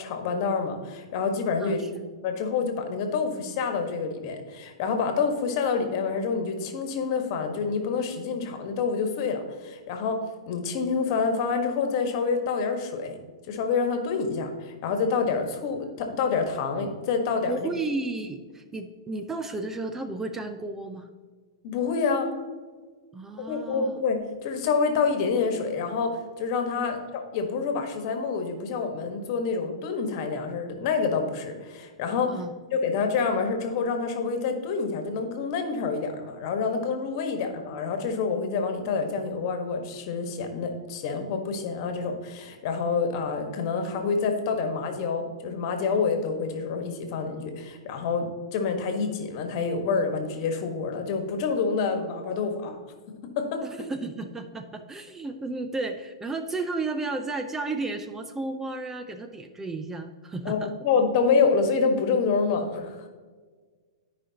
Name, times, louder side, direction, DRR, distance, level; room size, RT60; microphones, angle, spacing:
voice 1, 0.0-1.8 2.2-13.2 13.5-17.7 21.6-22.3 23.4-32.4 32.7-52.8 53.2-53.6 60.4-63.1, left 5 dB, 50° left, 5 dB, 1.4 m, -27 dB
voice 2, 1.6-1.9 17.5-21.1 23.1-24.0 26.7-26.9 32.3-32.5 37.4-37.5 53.6-60.7, right 3 dB, 15° right, 7 dB, 0.5 m, -33 dB
13.0 x 5.1 x 2.9 m, 1.5 s
hypercardioid pair, 120°, 3 cm